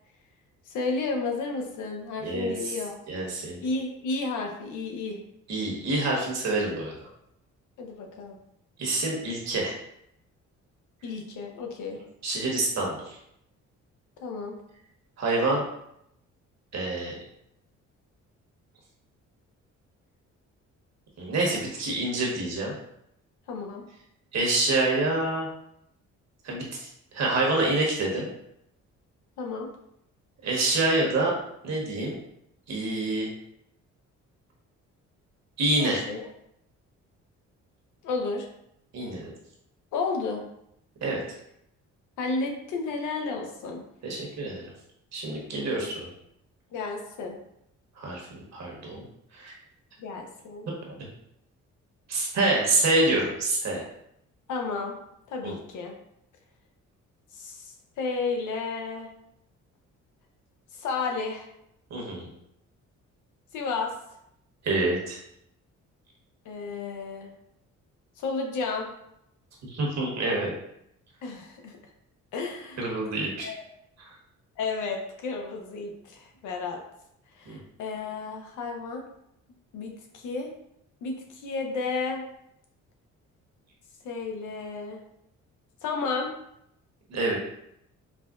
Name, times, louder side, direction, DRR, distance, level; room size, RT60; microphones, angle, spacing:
voice 1, 0.7-3.0 3.6-5.2 7.8-8.4 11.0-12.0 14.2-14.6 23.5-23.8 29.4-29.7 35.8-36.2 38.0-38.5 39.9-40.4 42.2-43.8 46.7-47.4 50.0-50.7 54.5-54.9 55.3-55.9 57.3-59.1 60.7-61.5 63.5-63.9 66.4-67.3 68.2-68.9 71.2-71.8 72.3-72.9 73.4-73.6 74.6-76.8 77.4-79.0 79.7-80.5 81.0-82.2 84.0-85.0 85.8-86.3, left 4 dB, 85° left, 2 dB, 0.8 m, -32 dB
voice 2, 2.2-2.7 3.1-3.6 5.5-6.9 8.8-9.7 12.2-13.2 15.2-15.6 16.7-17.1 21.2-22.7 24.3-25.5 26.4-26.9 27.1-28.3 30.4-31.3 31.6-32.1 32.7-33.3 35.6-36.0 38.9-39.3 41.0-41.2 44.0-44.7 45.1-46.1 48.0-49.0 49.3-49.5 50.9-51.0 52.1-53.8 55.4-55.5 61.9-62.3 64.6-65.2 69.7-70.5 72.8-73.5 74.0-74.1 77.5-77.6 87.1-87.4, right 2 dB, 60° right, -2 dB, 1.2 m, -27 dB
4.8 x 2.2 x 2.4 m, 0.76 s
cardioid pair, 90°, 30 cm